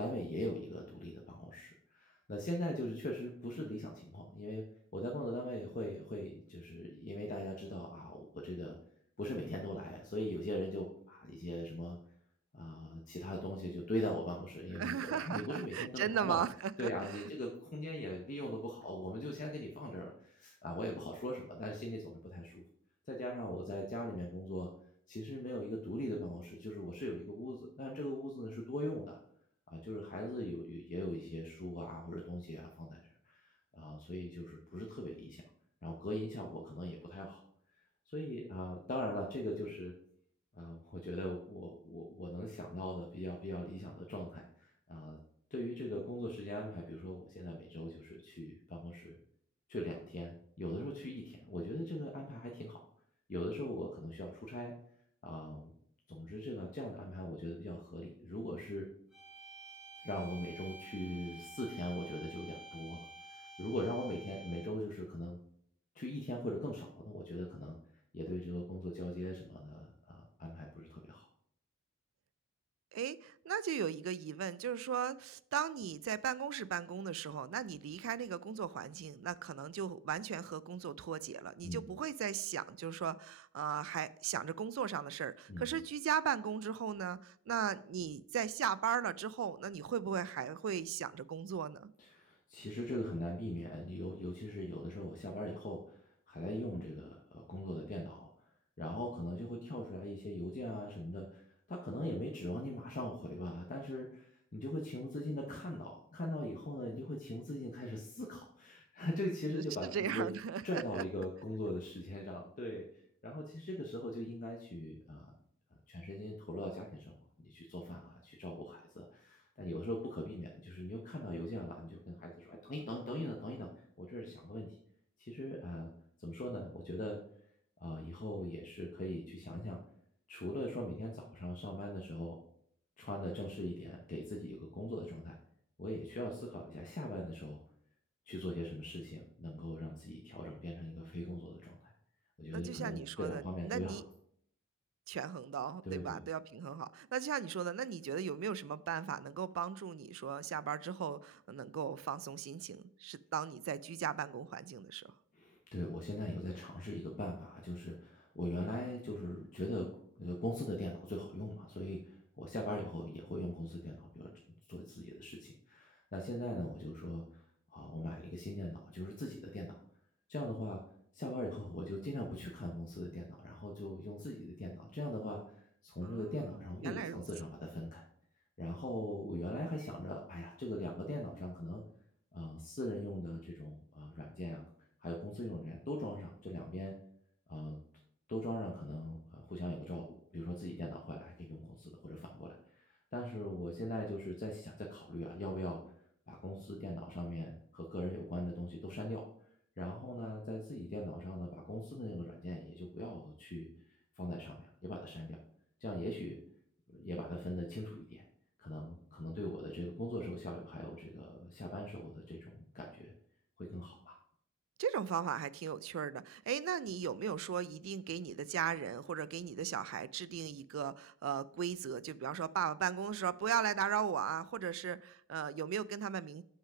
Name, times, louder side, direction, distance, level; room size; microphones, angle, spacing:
voice 1, 0.0-4.6 4.9-8.8 9.2-12.0 12.5-16.4 16.8-22.6 23.1-24.7 25.1-29.2 29.7-35.4 35.8-37.4 38.1-40.0 40.5-45.2 45.5-49.2 49.7-52.8 53.3-54.7 55.2-55.7 56.1-58.9 60.0-65.4 65.9-67.8 68.1-71.3 81.6-81.8 85.5-85.7 92.0-98.3 98.8-101.4 101.7-110.3 110.6-112.9 113.2-115.3 115.9-124.8 125.2-125.9 126.2-127.2 127.8-129.8 130.3-132.4 133.0-135.4 135.8-137.6 138.3-141.9 142.4-144.0 145.8-146.2 155.3-159.9 160.2-164.3 164.7-167.4 167.7-169.8 170.3-170.8 171.1-178.0 178.6-181.8 182.3-184.6 185.0-186.9 187.5-187.8 188.3-195.8 196.3-199.2 199.8-203.7 204.2-205.4 205.8-206.4 206.9-208.2 208.6-213.1 213.6-214.2, left 1 dB, 40° left, 0.8 m, -41 dB
voice 2, 14.8-16.5 16.8-17.3 72.9-91.9 109.5-111.0 142.5-144.0 145.1-155.1 176.0-177.2 214.8-226.4, right 8 dB, 70° right, 0.3 m, -37 dB
sound 1, 59.1-64.9, right 2 dB, ahead, 1.8 m, -51 dB
5.7 x 5.7 x 4.9 m
head